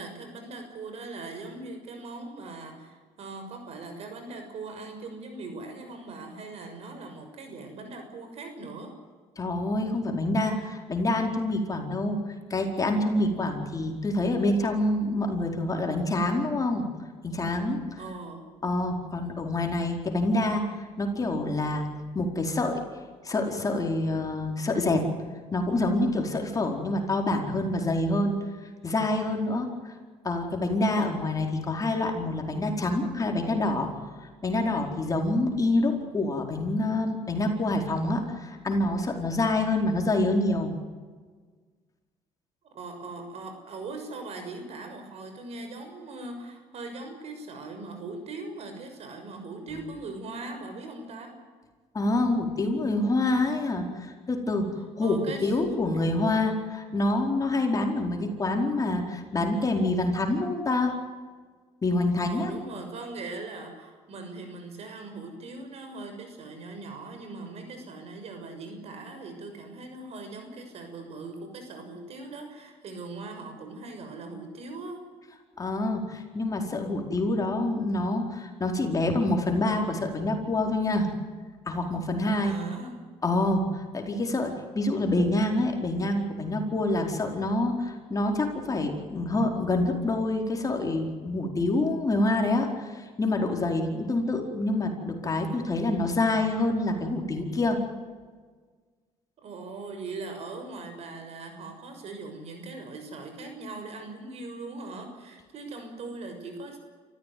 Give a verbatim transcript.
Cái bánh đa cua đó là giống như cái món mà uh, có phải là cái bánh đa cua ăn chung với mì Quảng hay không bà? Hay là nó là một cái dạng bánh đa cua khác nữa? Trời ơi, không phải bánh đa, bánh đa ăn chung mì Quảng đâu. Cái cái ăn chung mì Quảng thì tôi thấy ở bên trong mọi người thường gọi là bánh tráng đúng không? Bánh tráng. Ờ. Ờ, còn ở ngoài này cái bánh đa nó kiểu là một cái sợi sợi sợi ờ, sợi dẹt, nó cũng giống như kiểu sợi phở nhưng mà to bản hơn và dày hơn, dai hơn nữa. Ờ, cái bánh đa ở ngoài này thì có hai loại, một là bánh đa trắng, hai là bánh đa đỏ. Bánh đa đỏ thì giống y như đúc của bánh ờ, bánh đa cua Hải Phòng á, ăn nó sợi nó dai hơn mà nó dày hơn nhiều. Ờ, ờ, ờ, ủa sao bà diễn tả một hồi tôi nghe giống ờ, hơi giống cái sợi mà hủ tiếu mà cái sợi mà hủ tiếu của người Hoa bà biết không ta? À, hủ tiếu người Hoa ấy à? Từ từ, Ờ hủ cái tiếu của người Hoa nó nó hay bán ở mấy cái quán mà bán kèm mì Văn Thắn đúng không ta? Mì Hoành Thánh á. Ờ đúng rồi, có nghĩa là mình thì mình sẽ ăn hủ tiếu nó hơi cái sợi nhỏ nhỏ, nhưng mà mấy cái sợi nãy giờ bà diễn tả thì tôi cảm thấy nó hơi giống cái sợi bự bự của cái sợi hủ tiếu đó, thì người Hoa họ cũng hay gọi là hủ tiếu á. Ờ, nhưng mà sợi hủ tiếu đó nó nó chỉ bé bằng một phần ba của sợi bánh đa cua thôi nha. À hoặc một phần hai. À, Ờ, tại vì cái sợi ví dụ là bề ngang ấy, bề ngang của bánh đa cua là sợi nó nó chắc cũng phải hơn gần gấp đôi cái sợi hủ tiếu người Hoa đấy á. Nhưng mà độ dày cũng tương tự, nhưng mà được cái tôi thấy là nó dai hơn là cái hủ tiếu kia. ồ vậy là ở ngoài bà là họ có sử dụng những cái loại sợi khác nhau để ăn bún riêu luôn hả? Chứ trong tôi là chỉ có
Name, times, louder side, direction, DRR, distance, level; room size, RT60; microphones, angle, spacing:
voice 1, 0.0-8.9 18.0-18.5 42.7-51.4 54.8-55.5 62.2-75.0 82.4-83.0 99.4-106.8, right 3 dB, 60° right, 6 dB, 6.3 m, -40 dB
voice 2, 9.4-16.9 17.2-18.0 18.6-21.9 22.1-22.8 23.2-25.0 25.5-28.3 28.8-29.9 30.2-33.9 34.4-40.7 49.7-49.8 51.9-54.7 55.0-60.9 61.8-62.5 75.6-81.1 81.7-82.5 83.2-97.8, left 2 dB, 30° left, 3 dB, 4.6 m, -27 dB
27.5 x 15.0 x 9.5 m, 1.5 s
cardioid pair, 95°, 12 cm